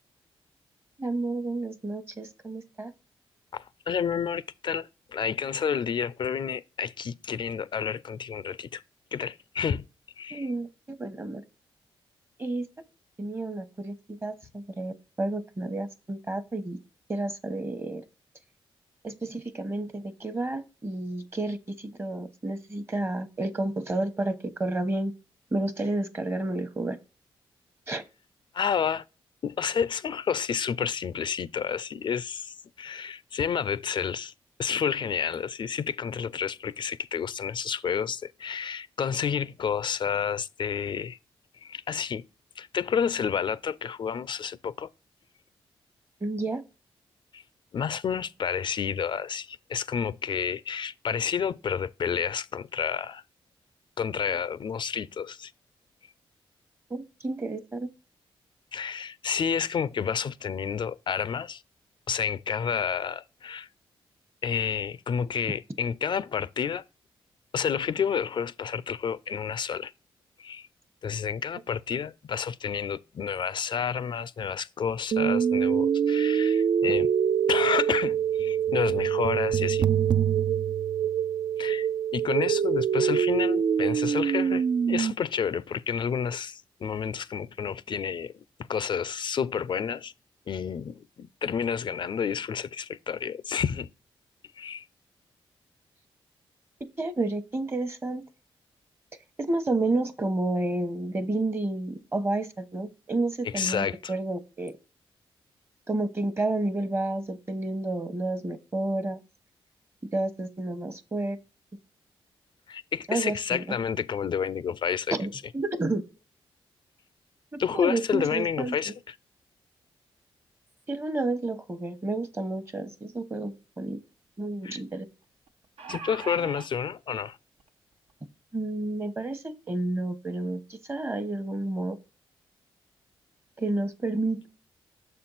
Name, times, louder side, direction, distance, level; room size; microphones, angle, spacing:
voice 1, 1.0-2.9 10.3-11.4 12.4-12.7 13.2-16.8 17.1-18.0 19.0-25.1 25.5-27.0 27.9-28.0 46.2-46.6 56.9-57.9 97.0-98.2 99.4-104.7 105.9-109.2 110.1-111.4 113.1-113.6 115.2-116.0 117.7-118.7 120.9-124.0 124.4-125.1 128.5-132.0 133.6-134.4, right 2 dB, 25° right, 1.0 m, -30 dB
voice 2, 3.5-8.8 9.1-9.8 10.2-10.5 28.5-29.0 29.4-34.3 34.6-41.2 41.6-42.2 42.6-44.9 47.3-47.4 47.7-53.2 54.0-55.5 58.7-61.6 62.1-63.7 64.4-66.8 67.5-69.9 70.4-70.7 71.0-77.1 77.5-79.9 81.6-81.9 82.1-88.3 88.7-90.1 90.5-93.9 94.6-94.8 103.4-104.1 112.7-115.1 117.6-119.2 124.6-124.8 125.9-127.4, left 7 dB, 55° left, 0.4 m, -30 dB
sound 1, 75.1-85.1, right 8 dB, 55° right, 0.4 m, -25 dB
Hand Sanitizer Dispenser, 123.4-123.5 123.8-123.9 125.5-126.7 127.6-127.7 128.1-128.2, right 4 dB, 80° right, 1.0 m, -39 dB
6.6 x 4.3 x 4.0 m
cardioid pair, 75°, 10 cm